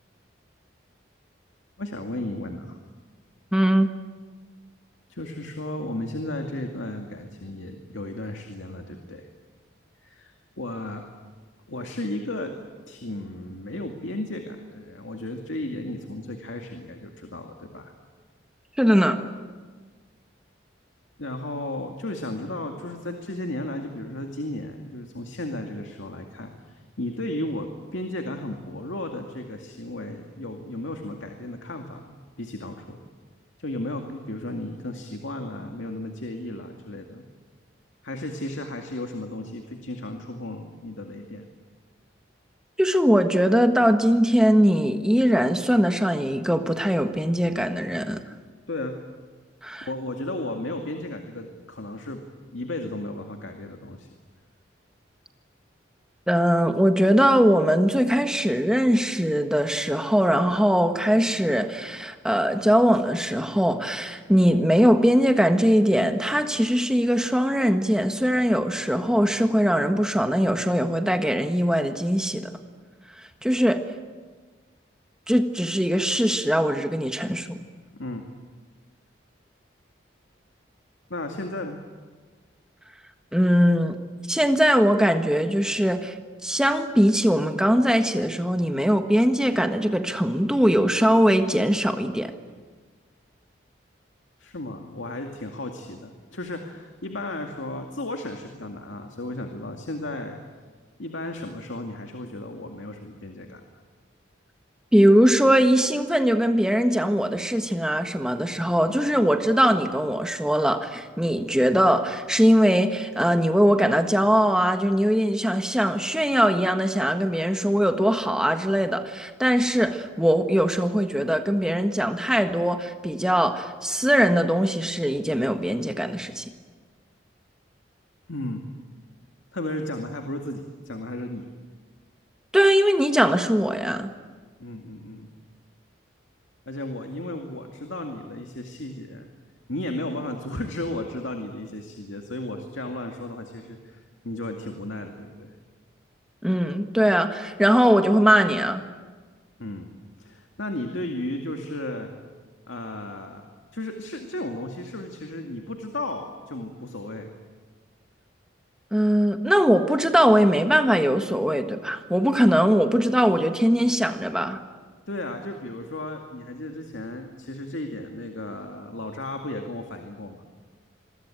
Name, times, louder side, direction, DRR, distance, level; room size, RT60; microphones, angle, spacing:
voice 1, 1.8-2.8 5.1-9.3 10.0-11.1 11.7-12.6 12.9-17.9 21.2-33.0 33.6-37.2 38.0-41.5 48.7-49.0 49.8-52.2 52.5-54.1 77.9-78.3 81.1-81.8 94.4-100.4 101.0-103.6 128.3-128.6 129.5-131.5 134.6-135.3 136.7-139.3 139.7-145.5 149.6-149.9 150.2-152.1 152.7-157.3 165.1-170.4, left 1 dB, 90° left, 4 dB, 2.3 m, -34 dB
voice 2, 3.5-3.9 18.8-19.2 42.8-48.2 49.6-49.9 56.3-72.5 73.4-73.8 75.3-77.6 83.3-84.0 84.3-86.1 86.4-92.3 104.9-126.4 132.5-134.1 146.4-148.8 158.9-164.6, equal, 5° right, 6 dB, 1.5 m, -21 dB
27.5 x 23.0 x 9.1 m, 1.4 s
head